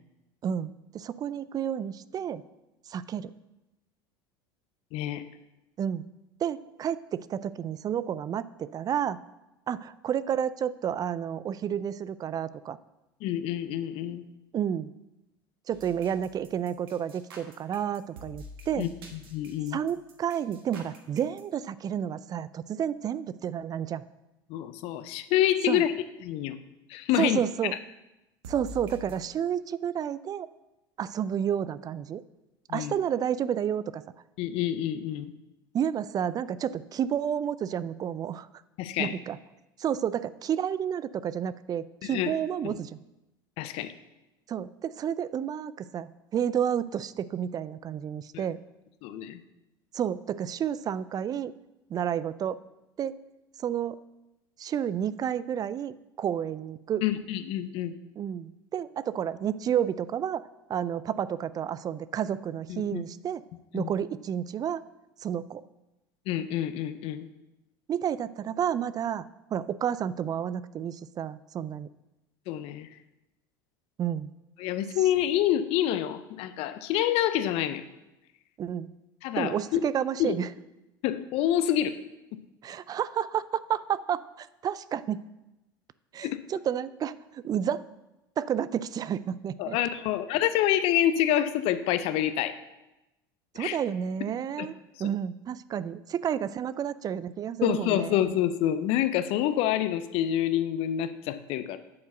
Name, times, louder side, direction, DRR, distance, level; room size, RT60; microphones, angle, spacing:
voice 1, 0.4-2.4 2.9-3.3 5.8-6.0 6.4-9.2 9.7-12.8 14.5-14.9 15.7-18.9 19.7-24.0 25.7-25.8 27.2-27.8 28.5-30.5 31.0-32.2 32.7-34.0 35.7-38.5 39.0-39.4 39.8-42.9 44.5-48.6 49.9-51.5 51.9-52.6 53.0-53.2 53.6-54.0 54.6-57.0 58.2-60.4 60.7-63.4 63.7-64.8 65.2-65.6 67.9-69.2 69.5-71.9 74.0-74.3 78.6-78.9 79.4-80.5 82.6-85.2 86.1-87.9 88.4-89.8 93.6-98.2, right 9 dB, 35° right, 16 dB, 0.4 m, -30 dB
voice 2, 4.9-5.2 13.2-14.2 18.8-18.9 19.3-19.8 24.5-25.9 26.2-26.6 26.9-27.4 32.7-32.9 34.4-35.3 38.8-39.1 42.0-42.3 42.6-42.8 43.6-43.9 48.3-48.4 49.0-49.4 57.0-57.9 62.7-63.0 63.7-63.9 66.3-67.3 72.5-72.9 74.6-77.8 79.2-79.8 80.2-80.4 81.0-82.0 86.2-86.4 89.6-92.6 93.6-93.8 94.6-94.7 97.6-101.8, left 11 dB, 55° left, 12 dB, 0.6 m, -27 dB
sound 1, 15.7-21.4 28.4-29.1, left 1 dB, 80° right, 1.3 m, -47 dB
8.5 x 4.6 x 6.6 m, 0.98 s
hypercardioid pair, 80°, 12 cm